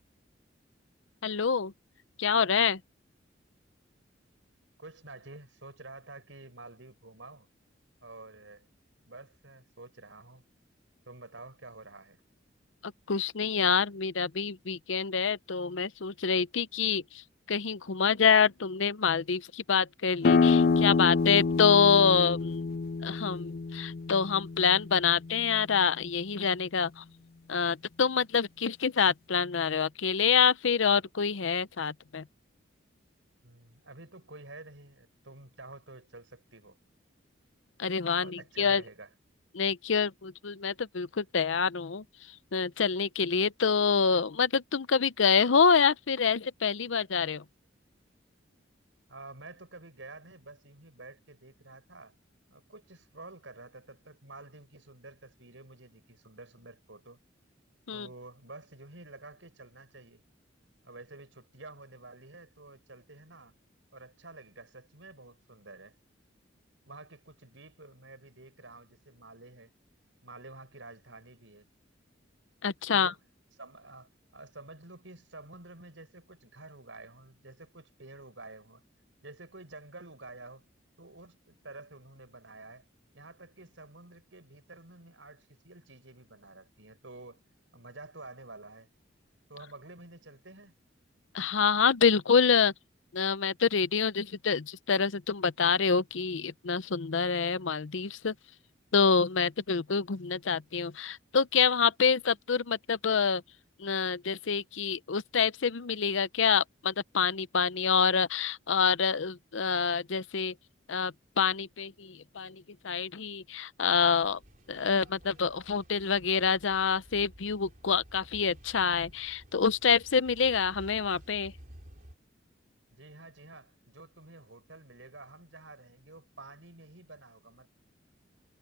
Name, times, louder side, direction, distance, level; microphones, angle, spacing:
voice 1, 1.2-1.7 2.2-2.8 12.8-22.6 23.0-27.0 27.5-32.3 37.8-38.8 39.5-42.0 42.5-47.4 57.9-58.1 72.6-73.1 91.3-92.7 93.1-98.3 98.9-103.4 103.8-110.5 110.9-114.4 114.7-121.5, left 6 dB, 85° left, 0.7 m, -26 dB
voice 2, 4.8-7.5 8.0-8.7 9.1-10.4 11.1-12.2 33.4-36.8 38.1-39.1 41.2-41.3 49.1-52.1 52.5-57.2 57.9-60.2 60.8-63.5 63.9-65.9 66.9-69.7 70.2-71.7 72.9-73.2 73.6-78.8 79.2-80.6 81.0-82.9 83.1-87.4 87.7-88.9 89.5-90.7 122.9-127.7, right 2 dB, 80° right, 5.9 m, -49 dB
sound 1, 20.2-25.6, left 4 dB, 50° left, 0.4 m, -27 dB
sound 2, 114.2-122.2, equal, 45° right, 4.2 m, -54 dB
head